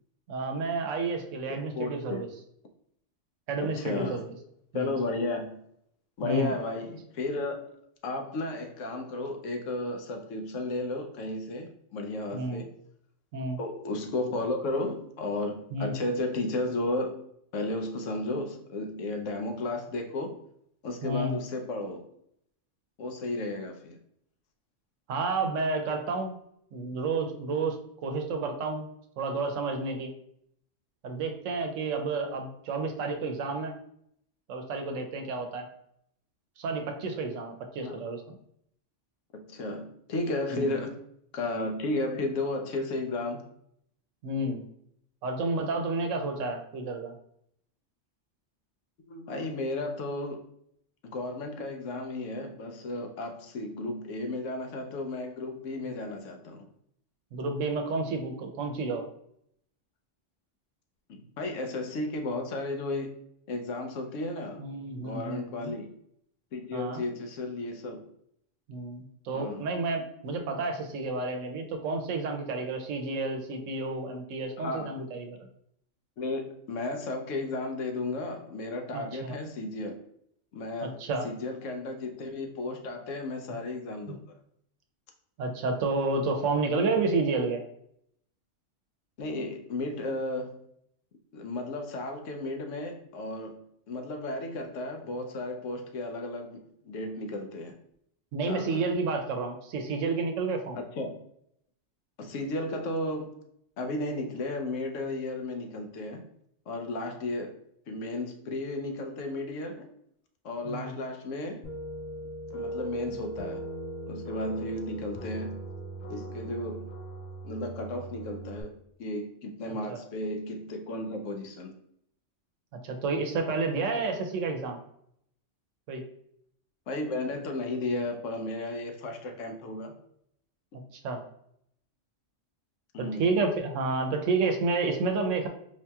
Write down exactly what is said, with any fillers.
अ, मैं आई A S के लिए एडमिनिस्ट्रेटिव कोर्स में। सर्विस। अच्छा, एडमिनिस्ट्रेटिव सर्विस। हम्म। चलो बढ़िया है। बढ़िया हम्म। है भाई। फिर आप ना एक काम करो, एक सब्सक्रिप्शन ले लो कहीं से, बढ़िया हम्म। से। हम्म। तो उसको फॉलो करो, और हम्म। अच्छे अच्छे टीचर्स जो है, पहले उसको समझो, ये डेमो क्लास देखो, उसके बाद हम्म। उससे पढ़ो, वो सही रहेगा फिर। हाँ, मैं करता हूँ। रोज रोज कोशिश तो करता हूँ थोड़ा थोड़ा समझने की। पर देखते हैं कि अब अब चौबीस तारीख को एग्जाम है। चौबीस तारीख को देखते हैं क्या होता है। सॉरी, पच्चीस को एग्जाम है, पच्चीस को, हाँ। चौबीस को। अच्छा, ठीक है फिर। हम्म। का ठीक है, फिर दो अच्छे से एग्जाम। हम्म। और तुम बताओ, तुमने क्या सोचा है फ्यूचर का? भाई मेरा तो गवर्नमेंट का एग्जाम ही है बस। आप सी ग्रुप ए में जाना चाहते हो, मैं ग्रुप बी में जाना चाहता हूँ। ग्रुप बी में कौन सी कौन सी जॉब? भाई एस एस सी की बहुत सारे जो एग्जाम्स होती है ना, हम्म। हम्म। हम्म। गवर्नमेंट हम्म। वाली, सी जी एल हाँ। जी एच एस एल ये सब। हम्म। तो हाँ। नहीं, मैं मुझे पता है एस एस सी के बारे में भी। तो कौन से एग्जाम की तैयारी करो? सी G L, C P O, M T S, कौन से हाँ, एग्जाम की तैयारी करो? मैं मैं सबके एग्जाम दे दूंगा। मेरा टारगेट अच्छा। है सी जी एल। मैं अच्छा। सी जी एल के अंडर जितने भी पोस्ट आते हैं मैं सारे एग्जाम दूंगा। अच्छा, तो तो फॉर्म निकल गए अभी सी जी एल के? नहीं, मिड मतलब साल के मिड में, और मतलब वैरी करता है, बहुत सारे पोस्ट के अलग अलग डेट निकलते हैं नहीं, मैं साल में। सी जी एल की बात कर रहा हूँ। सी सीजीएल के निकल गए फॉर्म? अच्छा, सी जी एल का तो अभी नहीं निकले, मिड ईयर में निकलते हैं, और लास्ट ईयर मेंस प्री निकलते हैं मिड ईयर में, और हम्म। लास्ट लास्ट में मतलब मेंस होता है, उसके बाद फिर निकलते हैं उसके जो मतलब कट ऑफ निकलता है कि कितने अच्छा। मार्क्स पे कितने कौन सा पोजीशन। अच्छा, तो इससे पहले दिया है एस एस सी का एग्जाम कोई? भाई मैंने तो नहीं दिया, पर मेरा ये फर्स्ट अटेम्प्ट होगा। अच्छा, तो हम्म। ठीक है फिर। हाँ, तो ठीक है। इसमें इसमें तो मेरे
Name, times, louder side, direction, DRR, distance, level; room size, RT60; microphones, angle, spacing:
voice 1, 0.3-2.3 3.5-4.3 4.7-5.0 6.2-6.5 12.3-12.6 13.3-13.6 15.7-15.9 21.0-21.4 25.1-26.4 26.7-28.9 29.2-30.1 31.0-33.7 34.5-35.7 36.6-38.4 40.5-40.8 44.2-44.6 45.2-47.1 57.3-59.0 64.6-65.7 66.7-67.0 68.7-75.5 78.9-79.4 80.8-81.3 85.4-87.6 98.3-100.8 110.6-110.9 113.1-113.2 119.9-120.0 122.7-124.8 125.9-126.0 130.9-131.2 133.0-135.5, right 3 dB, 90° right, 5 dB, 1.0 m, -30 dB
voice 2, 1.8-2.2 3.6-4.2 4.7-5.6 6.2-7.7 8.0-12.7 13.6-17.2 17.5-20.3 20.8-22.1 23.0-24.0 37.8-38.0 39.3-41.0 41.3-43.4 49.1-50.4 51.1-56.7 61.1-63.1 63.5-64.6 65.0-65.9 66.5-68.0 69.3-69.6 74.6-74.9 76.2-80.0 80.5-81.0 81.2-84.2 89.2-90.6 91.3-97.8 98.5-98.8 100.7-101.2 102.2-103.3 103.8-106.2 106.7-107.6 107.9-109.9 110.4-111.6 112.5-113.6 114.1-115.6 116.1-116.9 117.4-118.7 119.0-121.7 126.9-129.9 130.7-130.8 132.9-133.3, left 2 dB, 90° left, 4 dB, 1.0 m, -34 dB
sound 1, 111.6-118.6, right 1 dB, 60° left, 0.5 m, -39 dB
4.6 x 2.8 x 2.2 m, 0.72 s
omnidirectional pair, 1.3 m